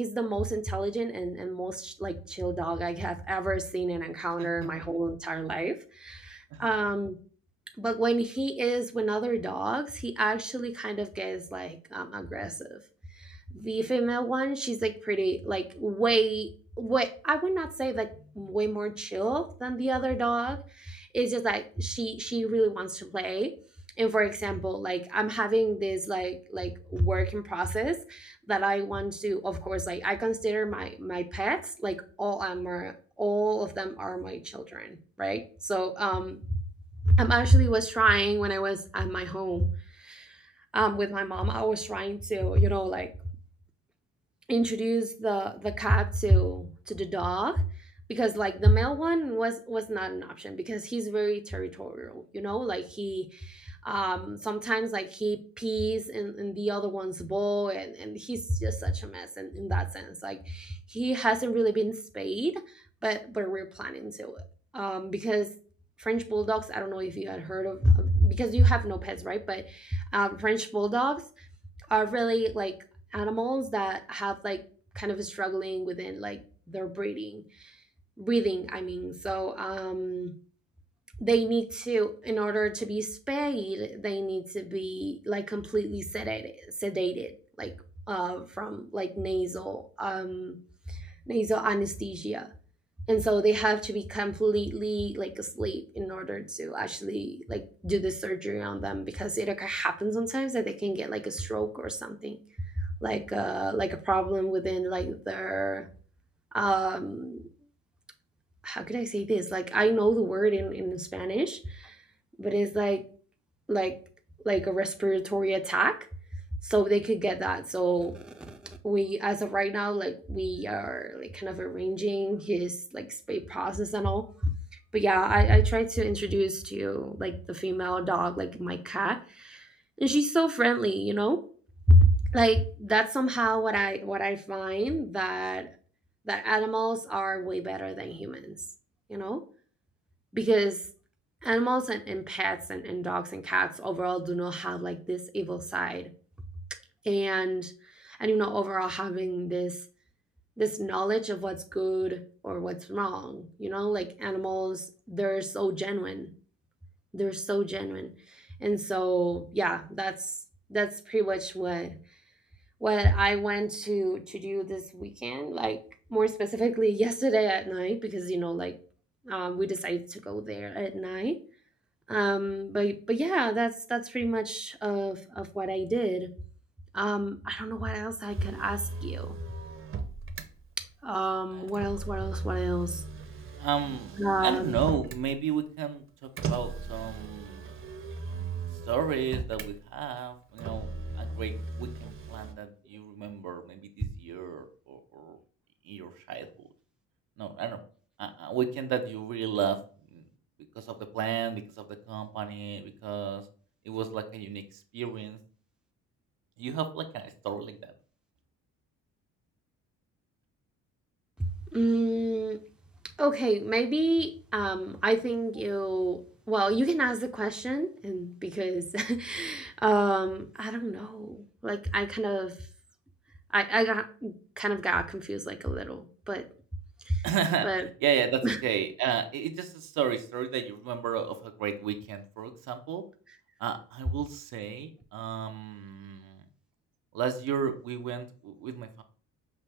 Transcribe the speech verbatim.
He's the most intelligent and, and most like chill dog I have ever seen and encountered in my whole entire life. Um, but when he is with other dogs, he actually kind of gets like um, aggressive. The female one, she's like pretty, like way, way, I would not say like way more chill than the other dog. It's just like she she really wants to play. And for example, like I'm having this like like work in process that I want to, of course, like I consider my my pets like all am are all of them are my children, right? So um I'm actually was trying when I was at my home um with my mom, I was trying to, you know, like introduce the the cat to to the dog, because like the male one was was not an option because he's very territorial, you know, like he um sometimes like he pees in, in the other one's bowl, and, and he's just such a mess in, in that sense. Like he hasn't really been spayed, but but we're planning to it um because French bulldogs, I don't know if you had heard of, because you have no pets, right? But um, French bulldogs are really like animals that have like kind of struggling within like their breeding breathing I mean so um they need to, in order to be spayed, they need to be like completely sedated sedated like uh from like nasal um nasal anesthesia, and so they have to be completely like asleep in order to actually like do the surgery on them, because it happens sometimes that they can get like a stroke or something, like uh like a problem within like their um how could I say this, like I know the word in, in Spanish, but it's like like like a respiratory attack, so they could get that. So we, as of right now, like we are like kind of arranging his like spay process and all. But yeah, I, I tried to introduce to you like the female dog, like my cat, and she's so friendly, you know. Like that's somehow what I what I find, that that animals are way better than humans, you know, because animals and, and pets and, and dogs and cats overall do not have like this evil side, and and you know, overall having this this knowledge of what's good or what's wrong, you know, like animals, they're so genuine they're so genuine and so yeah, that's that's pretty much what what I went to to do this weekend, like more specifically yesterday at night, because you know, like um we decided to go there at night. Um but but yeah, that's that's pretty much of of what I did. um I don't know what else I could ask you. Um what else what else what else Um, I don't um know. Maybe we can talk about some stories that we have. You know, a great weekend plan that you remember maybe this year, or, or in your childhood. No, I don't know. A, a weekend that you really love, mm, because of the plan, because of the company, because it was like a unique experience. You have like a story like that. mm, okay, maybe um I think you, well, you can ask the question, and because um I don't know, like I kind of I I got kind of got confused like a little, but but Yeah, yeah, that's okay. Uh, it- it's just a story, story that you remember of a great weekend. For example, uh, I will say, um, last year we went w- with my family.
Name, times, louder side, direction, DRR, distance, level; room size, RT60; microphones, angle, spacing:
voice 1, 0.0-7.2 7.8-12.8 13.2-16.5 16.8-23.5 24.0-36.6 37.0-39.7 40.0-40.4 40.7-43.1 44.5-47.6 48.1-62.6 63.0-64.4 64.7-65.5 66.0-71.2 71.9-72.7 73.1-74.6 75.0-76.4 76.7-77.7 78.2-80.3 81.2-87.3 87.6-87.7 88.1-90.6 90.9-92.5 93.1-102.4 102.8-105.9 106.5-107.5 108.6-112.0 112.4-113.0 113.7-114.0 114.4-116.0 116.6-124.5 124.9-129.7 130.0-131.4 131.9-135.7 136.2-138.6 139.1-139.4 140.3-140.8 141.4-146.1 147.0-149.8 150.6-156.3 157.1-160.3 160.7-162.0 162.8-165.8 166.1-168.7 169.2-171.4 172.1-176.3 176.9-179.3 181.0-183.0 184.2-184.9 211.7-212.6 213.2-216.2 216.5-222.5 223.5-226.4 227.1-227.2 227.6-227.8 228.4-228.6, right 2 dB, 5° right, 5 dB, 0.5 m, -29 dB
voice 2, 4.4-4.8 6.5-6.7 181.5-181.7 183.6-187.7 188.9-190.9 191.2-195.4 195.8-196.5 197.4-197.8 198.2-199.8 200.1-200.2 200.7-203.5 203.8-205.4 206.6-207.9 227.2-233.0 233.6-236.4 237.1-239.0, right 8 dB, 85° right, 6 dB, 0.8 m, -33 dB
Motor vehicle (road), 178.3-180.5 181.7-185.3 186.4-189.7 190.6-192.5, right 3 dB, 40° right, 0.7 m, -37 dB
5.9 x 2.5 x 3.3 m, 0.41 s
cardioid pair, 100°, 31 cm